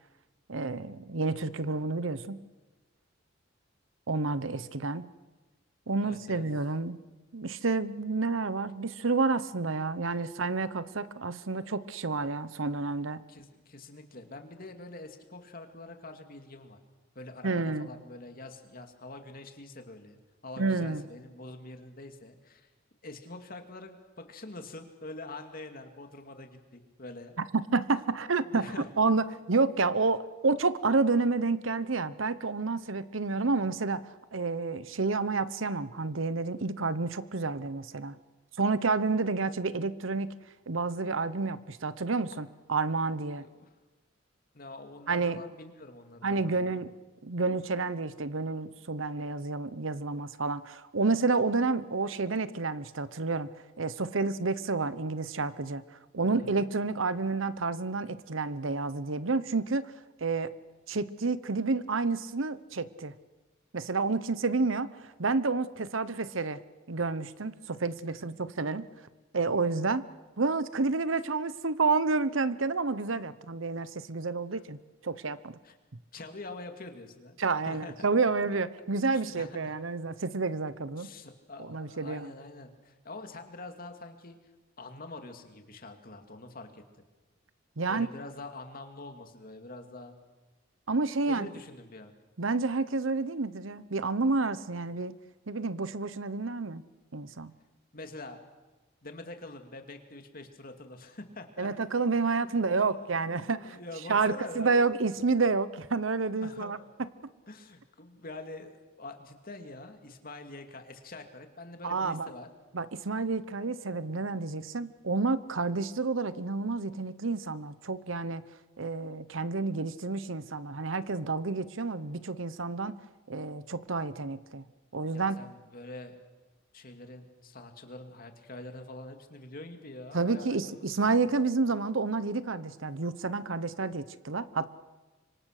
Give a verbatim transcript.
Ee, Yeni Türkü grubunu biliyorsun. Onlar da eskiden. Onları seviyorum. İşte neler var? Bir sürü var aslında ya. Yani saymaya kalksak aslında çok kişi var ya son dönemde. Kes- kesinlikle. Ben bir de böyle eski pop şarkılara karşı bir ilgim var. Böyle arabada Hmm. falan böyle yaz yaz hava güneşliyse böyle hava güzelse Hmm. benim modum yerindeyse eski pop şarkılara bakışın nasıl? Böyle Hande Yener, Bodrum'a da gittik böyle. Onda yok ya, o o çok ara döneme denk geldi ya. Belki ondan sebep bilmiyorum ama mesela e, şeyi ama yadsıyamam. Hande Yener'in ilk albümü çok güzeldi mesela. Sonraki albümünde de gerçi bir elektronik bazlı bir albüm yapmıştı. Hatırlıyor musun? Armağan diye. Ne onlar da Hani var bilmiyorum onları Hani tam. gönül gönül çelendi işte, gönül su benle yazı- yazılamaz falan. O mesela o dönem o şeyden etkilenmişti, hatırlıyorum. E, Sophia Ellis Bextor var, İngiliz şarkıcı. Hı Onun hı. elektronik albümünden, tarzından etkilendi de yazdı diye biliyorum. Çünkü e, çektiği klibin aynısını çekti. Mesela onu kimse bilmiyor. Ben de onu tesadüf eseri görmüştüm. Sophia Ellis Bextor'u çok severim. E, o yüzden. Ya, klibini bile çalmışsın falan diyorum kendi kendime, ama güzel yaptı. Hande Yener sesi güzel olduğu için çok şey yapmadım. Çalıyor ama yapıyor diyorsun ha. Ça yani çalıyor ama yapıyor. Güzel bir şey yapıyor yani, o yüzden. Sesi de güzel kadının. Ona bir şey Aynen diyemem. aynen. Ama sen biraz daha sanki anlam arıyorsun gibi şarkılarda onu fark ettim. Yani Böyle biraz daha anlamlı olması böyle biraz daha ama şey yani, öyle düşündüm bir an. bence herkes öyle değil midir ya? Bir anlam ararsın yani, bir ne bileyim, boşu boşuna dinler mi insan? Mesela Demet Akalın Bebek'te üç beş tur atalım. Evet, Akalın benim hayatımda yok yani. Ya baksana Şarkısı da ya. yok, ismi de yok yani, öyle değil sana. Yani a- cidden ya İsmail Y K eski şarkılar hep bende böyle bir Aa liste bak. var. Bak, İsmail ve İlkay'ı severim. Neden diyeceksin? Onlar kardeşler olarak inanılmaz yetenekli insanlar. Çok yani e, kendilerini geliştirmiş insanlar. Hani herkes dalga geçiyor ama birçok insandan e, çok daha yetenekli. O Ya yüzden sen böyle şeylerin sanatçıların hayat hikayelerini falan hepsini biliyorsun gibi ya tabii ki baya. İs- İsmail Yeka bizim zamanında, onlar yedi kardeşlerdi. Yurtseven kardeşler diye çıktılar. Hat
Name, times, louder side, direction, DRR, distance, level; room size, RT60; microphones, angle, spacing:
voice 1, 0.5-2.4 4.1-5.1 5.9-7.0 7.3-13.2 17.4-17.9 20.6-21.0 27.5-38.2 38.6-40.3 40.7-43.4 45.1-45.4 46.2-46.9 47.2-53.5 53.8-55.8 56.1-59.9 60.2-60.5 60.9-63.1 63.7-66.6 66.9-68.9 69.3-70.0 70.4-74.8 75.0-75.6 77.4-81.1 81.6-82.3 87.8-88.1 90.9-91.5 92.4-95.1 95.5-96.8 97.1-97.5 101.6-103.8 104.1-106.8 111.8-112.3 112.7-118.4 118.8-123.0 123.3-124.6 124.9-125.4 130.1-134.7, right 3 dB, 85° right, 15 dB, 1.0 m, -29 dB
voice 2, 6.0-6.4 11.5-11.7 13.3-16.8 17.1-22.7 23.0-27.4 28.4-28.9 43.3-43.7 44.5-46.8 56.2-56.5 74.5-74.6 75.6-75.8 76.1-77.4 77.6-78.1 79.1-79.8 81.0-84.4 84.8-86.8 87.9-90.2 91.3-92.1 97.9-98.4 99.0-101.7 102.2-104.7 106.4-106.7 107.5-112.5 125.1-126.2 126.7-131.1, left 2 dB, 50° left, 6 dB, 2.5 m, -45 dB
25.5 x 24.5 x 6.7 m, 1.2 s
head